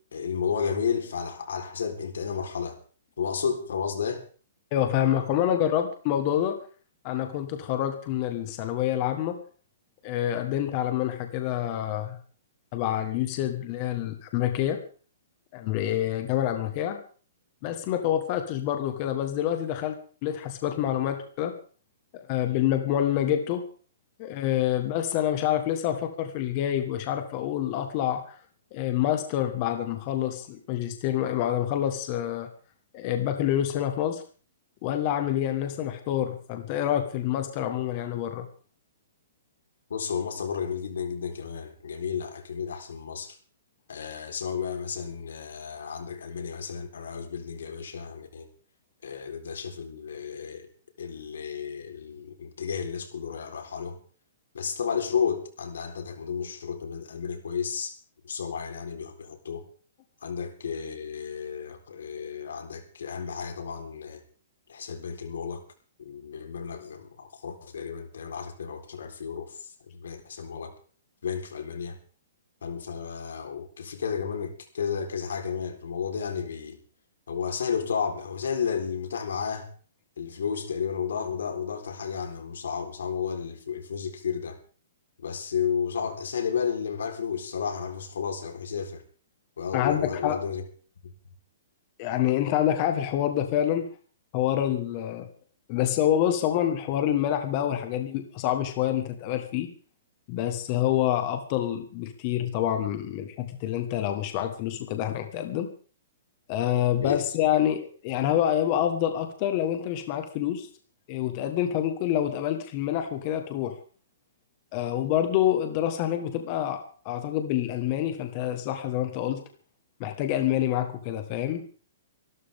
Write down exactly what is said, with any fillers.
الموضوع جميل، فعلى على حسب انت انا مرحله. فاهم اقصد فاهم قصدي ايه؟ ايوه فاهمك. وانا جربت الموضوع ده. انا كنت اتخرجت من الثانويه العامه، آه، قدمت على منحه كده تبع اليوسيد اللي هي الامريكيه، أمر- الجامعه الامريكيه. بس ما توفقتش برضو كده. بس دلوقتي دخلت كليه حاسبات معلومات وكده، آه، بالمجموع اللي انا جبته. آه، بس انا مش عارف، لسه بفكر في الجاي. مش عارف اقول اطلع آه، ماستر بعد ما اخلص ماجستير، بعد ما اخلص آه، آه، بكالوريوس هنا في مصر، ولا اعمل ايه. انا لسه محتار. فانت ايه رايك في الماستر عموما يعني بره؟ بص، هو مصر بره جميل جدا جدا، كمان جميل جميل احسن من مصر. آه سواء بقى مثلا آه عندك المانيا مثلا، او هاوس بيلدينج يا باشا يعني. آه ده, ده شايف ال ال الاتجاه اللي الناس كله رايح- رايحه له. بس طبعا ليه شروط. عند عندك من ضمن الشروط ان المانيا كويس مستوى معين يعني بيح- بيحطوه. عندك آه آه عندك اهم حاجه طبعا آه، الحساب البنكي المغلق بمبلغ خرافي، تقريبا تقريبا عشرة آلاف او اتناشر الف يورو في حساب مغلق في بنك في المانيا. فاهم؟ ف وفي كذا كمان كذا كذا حاجه كمان في الموضوع ده يعني بي... هو سهل وصعب. هو سهل المتاح معاه الفلوس تقريبا، وده وده وده اكتر حاجه يعني مصعب صعب موضوع الف- الفلوس الكتير ده. بس وصعب سهل بقى اللي معاه فلوس صراحه، معاه فلوس خلاص يروح يسافر وياخدوا عندك وياخدوا حق. زي- يعني انت عندك حق في الحوار ده فعلا. حوار ال بس هو بص، عموما حوار المنح بقى والحاجات دي بيبقى صعب شوية إن انت تتقبل فيه. بس هو افضل بكتير طبعا من حتة اللي انت لو مش معاك فلوس وكده هناك تقدم. آه بس اكيد. يعني يعني هو هيبقى افضل اكتر لو انت مش معاك فلوس آه، وتقدم. فممكن لو اتقبلت في المنح وكده تروح. آه وبرضو الدراسة هناك بتبقى اعتقد بالالماني. فانت صح زي ما انت قلت، محتاج الماني معاك وكده، فاهم.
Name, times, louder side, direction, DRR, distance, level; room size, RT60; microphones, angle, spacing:
voice 1, 0.1-2.8 3.2-4.2 39.9-43.4 43.9-48.5 49.0-50.7 51.0-54.0 54.5-58.0 58.2-59.6 60.2-64.2 64.7-65.6 66.0-70.7 71.2-72.0 72.6-76.8 77.3-79.7 80.2-84.6 85.2-89.0 89.6-90.6 91.0-91.1 107.0-107.2, left 6 dB, 85° left, 5 dB, 3.9 m, -32 dB
voice 2, 4.7-6.6 7.0-9.4 10.0-12.2 12.7-14.8 15.5-17.0 17.6-19.9 20.2-21.5 22.3-23.7 24.2-28.3 28.7-32.5 32.9-34.2 34.8-38.5 89.7-90.4 92.0-93.9 94.3-95.3 95.7-99.7 100.3-105.7 106.5-110.7 111.1-113.7 114.7-116.8 117.0-119.4 120.0-121.6, left 11 dB, 30° left, 6 dB, 1.4 m, -27 dB
25.5 x 12.5 x 3.6 m, 0.42 s
hypercardioid pair, 170°, 0 cm